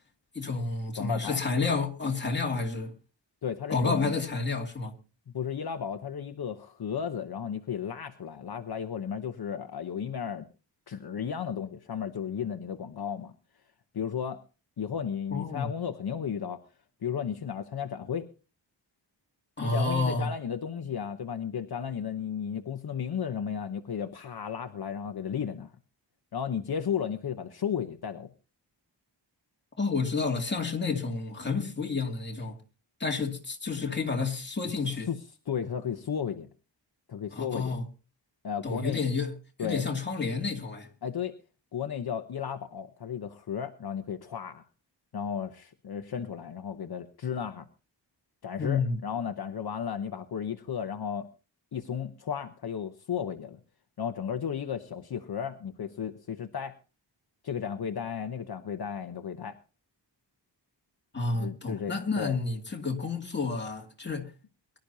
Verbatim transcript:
一种什么是状态。材料啊？材料还是对，它是一广告牌的个材料是吗？不是易拉宝，它是一个盒子，然后你可以拉出来，拉出来以后里面就是啊有一面儿纸一样的东西，上面就是印的你的广告嘛。比如说以后你你参加工哦作肯定会遇到，比如说你去哪儿参加展会，你展会你得展览哦你的东西啊，对吧？你别展览你的你你你公司的名字是什么呀？你就可以啪拉出来，然后给它立在那儿，然后你结束了，你可以把它收回去带走。哦，我知道了，像是那种横幅一样的那种，但是就是可以把它缩进缩，去。对，它可以缩回去，它可以缩回去。哦，呃，国懂，有点内有有点像对，窗帘那种哎。哎对，国内叫易拉宝，它是一个盒儿，然后你可以歘，然后伸呃伸出来，然后给它支那儿展示，然嗯，后呢展示完了，你把棍儿一撤，然后一松，歘，它又缩回去了，然后整个就是一个小细盒儿，你可以随随时带，这个展会带，那个展会带，你都可以带，啊，是是懂。这，那那对。你这个工作啊就是。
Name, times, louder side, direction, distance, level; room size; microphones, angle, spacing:
voice 1, 0.3-2.9 3.7-4.9 15.3-15.7 19.6-20.3 29.8-32.6 33.0-35.1 37.3-37.8 38.6-39.3 39.6-40.9 48.6-49.0 61.1-64.3, left 4 dB, 25° left, 2.5 m, -30 dB
voice 2, 1.0-1.4 3.4-4.1 5.3-10.4 10.9-13.3 13.9-14.4 14.8-16.6 17.0-18.3 19.6-25.7 26.3-28.3 35.1-36.5 37.1-37.8 38.4-39.0 39.6-39.8 41.0-41.3 41.7-44.6 45.1-47.7 48.4-51.3 51.7-53.6 54.0-56.8 57.4-59.6 61.3-62.4, left 7 dB, 60° left, 1.0 m, -34 dB
23.0 x 12.0 x 2.8 m
wide cardioid pair, 170°, 44 cm